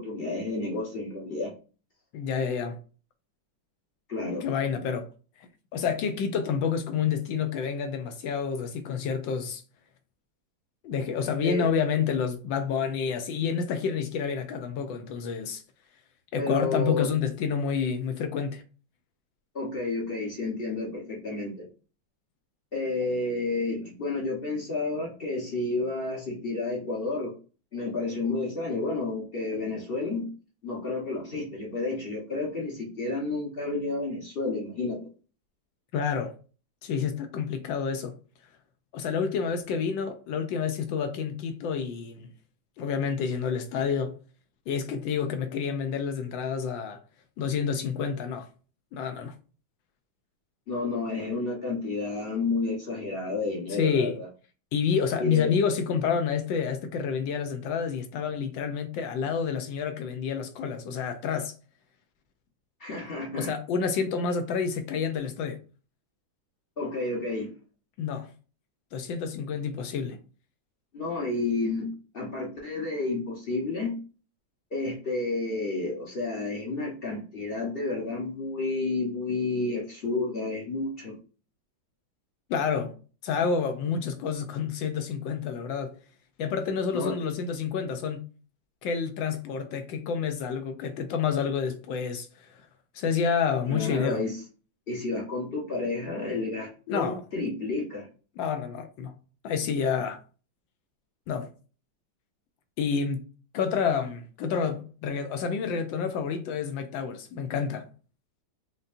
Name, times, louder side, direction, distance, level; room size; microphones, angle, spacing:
voice 1, 0.0-1.5 4.1-4.5 11.4-11.7 16.4-17.1 19.5-21.7 22.7-27.3 27.7-30.3 30.6-35.0 50.7-54.3 55.2-55.5 62.8-63.5 66.8-67.5 70.9-74.0 74.7-81.2 86.9-87.1 93.7-94.4 94.9-98.1, left 3 dB, 40° left, 0.9 m, -31 dB
voice 2, 2.1-2.8 4.4-5.1 5.4-9.6 10.8-15.6 16.3-18.6 35.9-36.3 36.8-38.1 38.9-42.3 42.8-44.2 44.7-47.0 47.4-48.5 48.9-49.3 53.7-54.2 54.7-61.5 63.4-65.6 68.0-68.3 68.9-70.2 82.5-83.0 83.2-85.9 86.4-88.2 88.8-92.5 92.9-94.2 96.9-97.2 98.4-99.1 99.4-100.2 101.3-101.5 102.8-103.3 103.5-107.9, left 6 dB, 75° left, 1.3 m, -29 dB
5.2 x 2.6 x 2.5 m
omnidirectional pair, 2.2 m